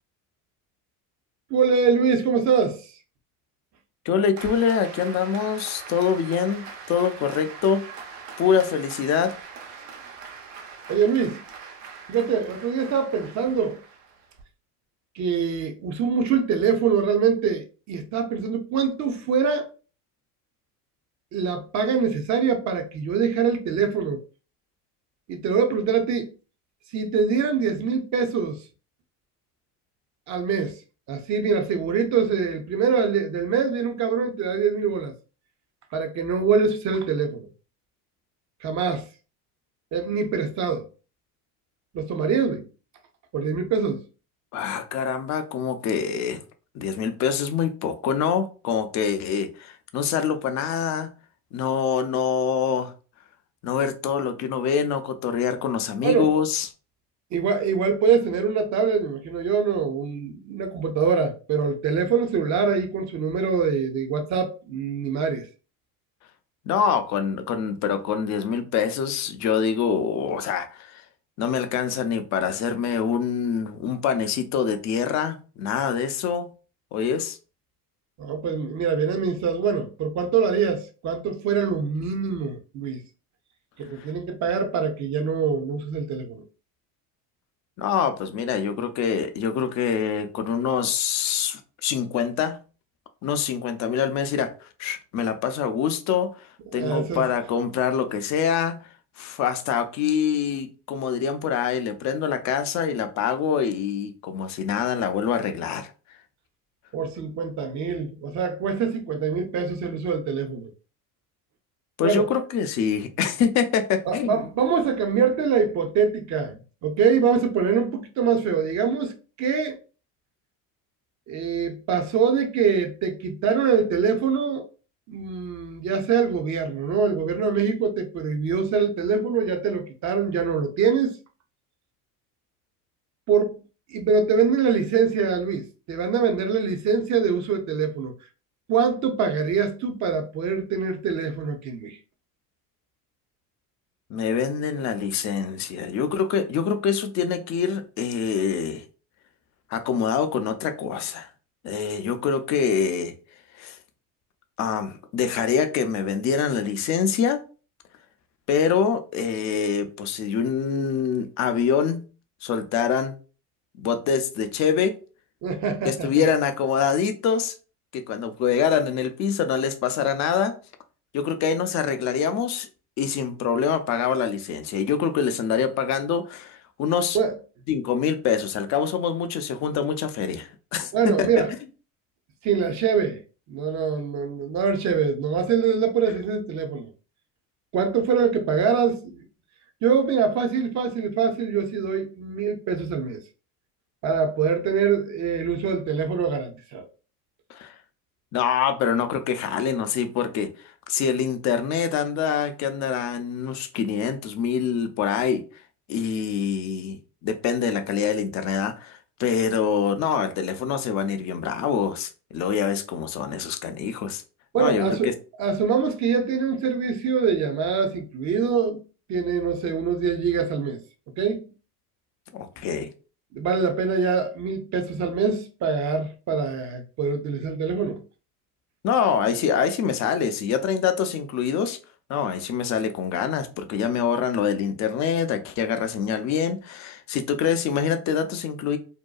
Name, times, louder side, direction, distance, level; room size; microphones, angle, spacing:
voice 1, 1.5-2.8 10.9-11.4 12.1-13.8 15.2-19.7 21.3-24.2 25.3-26.3 26.9-28.6 30.3-30.8 31.1-35.1 35.9-37.5 38.6-39.0 39.9-40.8 41.9-42.6 43.3-44.0 56.0-56.3 57.3-65.5 78.2-83.0 83.8-86.5 96.7-97.2 106.9-110.7 112.0-112.2 114.1-119.8 121.3-124.6 125.1-131.2 133.3-133.6 133.9-138.1 138.7-142.0 165.4-166.2 177.1-177.3 180.9-181.5 182.4-183.2 183.5-186.9 187.7-189.2 189.8-193.2 194.0-196.9 214.5-215.1 215.4-218.8 219.1-220.8 221.2-221.5 223.3-228.0, right 6 dB, 40° right, 0.6 m, -24 dB
voice 2, 4.1-7.9 8.4-9.3 44.5-46.4 46.7-51.1 51.5-52.9 53.6-56.7 66.7-71.0 71.4-76.5 76.9-77.4 84.0-84.1 87.8-92.6 93.2-98.8 99.2-105.9 112.0-114.5 144.1-148.8 149.7-151.3 151.6-153.1 153.6-153.8 154.6-157.4 158.5-162.0 162.4-163.2 163.8-165.0 165.8-167.5 167.9-170.6 171.1-172.7 173.0-177.2 177.7-181.4 197.5-197.8 198.3-200.5 200.9-205.4 205.9-214.2 214.6-215.1 222.3-222.9 228.8-231.8 232.1-238.8, left 7 dB, 40° left, 0.5 m, -25 dB
Applause, 4.4-14.4, right 5 dB, 70° right, 0.8 m, -42 dB
2.7 x 2.1 x 2.3 m
hypercardioid pair, 75°, 45 cm